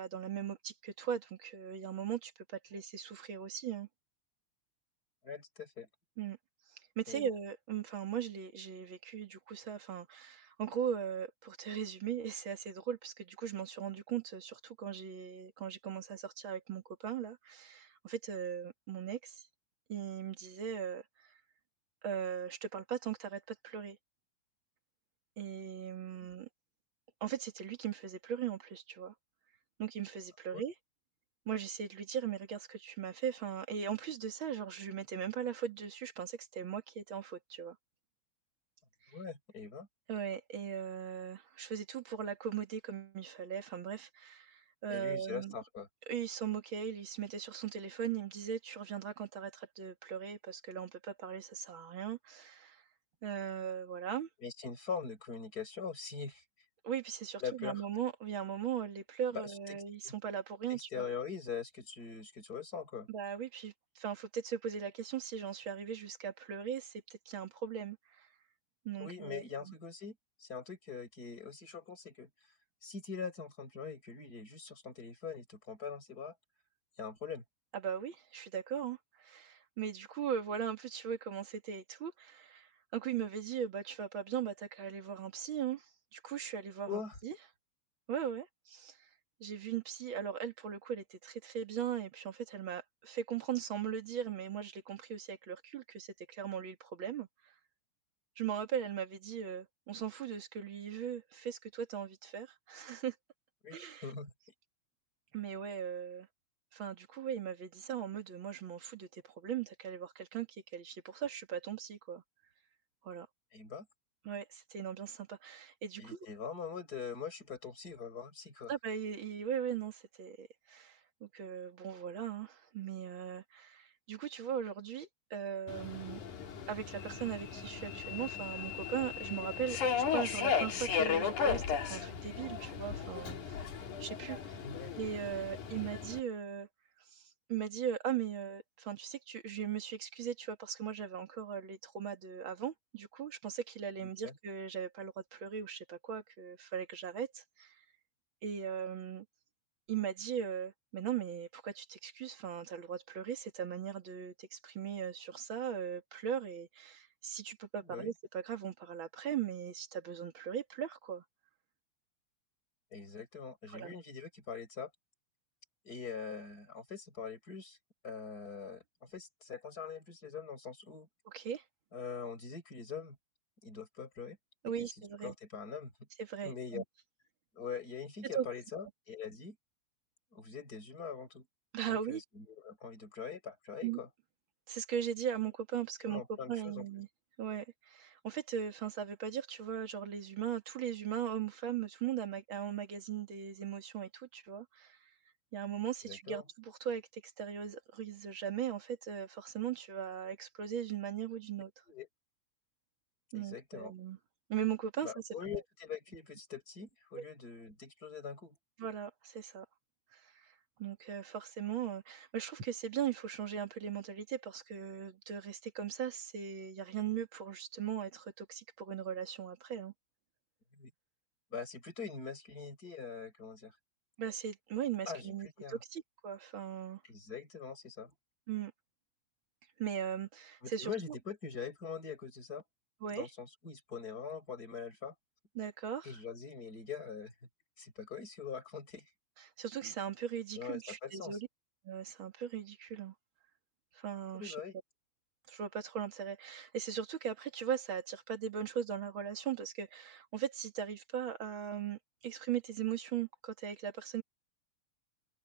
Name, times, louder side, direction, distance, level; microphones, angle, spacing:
voice 1, 0.0-2.3 2.6-3.9 6.2-6.4 6.7-19.4 19.9-21.3 22.0-24.0 25.4-26.5 27.2-29.1 29.8-30.7 31.5-37.8 40.1-45.5 46.1-52.8 53.2-54.3 56.8-61.0 63.1-68.3 68.9-69.7 77.7-85.9 86.1-87.3 88.1-89.0 89.4-97.5 98.4-103.2 103.7-104.1 105.3-106.3 106.7-112.2 113.0-113.3 114.2-116.3 118.7-126.2 126.7-134.6 135.0-136.7 137.1-137.2 137.5-147.7 148.4-149.3 149.9-161.2 163.7-163.9 171.3-171.6 174.6-175.3 176.2-176.8 178.2-178.5 181.7-182.2 183.8-184.0 184.7-187.1 187.4-195.0 195.5-201.7 203.3-204.2 204.5-205.1 207.1-207.2 208.8-209.7 210.1-210.2 210.8-219.9 224.2-227.0 228.5-228.7 229.8-231.2 233.0-233.3 235.6-236.1 239.6-241.5 241.8-243.1 243.9-244.6 245.5-254.2, right 8 dB, 45° right, 2.5 m, -39 dB
voice 2, 5.2-5.9 7.1-7.3 30.5-30.6 39.1-39.9 44.9-45.9 54.4-56.4 57.4-57.8 59.3-59.8 60.0-60.1 60.7-63.1 69.0-72.3 72.8-76.3 77.0-77.4 86.9-87.1 103.6-104.3 113.5-113.9 116.0-118.7 134.6-134.9 144.0-144.4 157.8-158.1 162.9-164.9 165.8-167.8 168.0-171.1 171.9-173.2 173.6-174.4 174.8-174.9 175.2-175.9 176.4-176.8 177.5-179.6 180.3-181.5 181.9-184.1 186.0-186.9 196.0-196.4 201.9-202.1 203.3-203.9 205.0-208.6 220.7-220.9 221.5-223.7 225.1-225.3 225.6-225.8 227.0-228.1 230.6-232.6 233.1-235.1 236.0-237.3 237.8-239.1 240.5-241.4 244.3-244.8, left 6 dB, 30° left, 6.4 m, -43 dB
Subway metro underground, 125.7-136.2, left 6 dB, 75° left, 3.7 m, -36 dB
omnidirectional pair, 3.5 m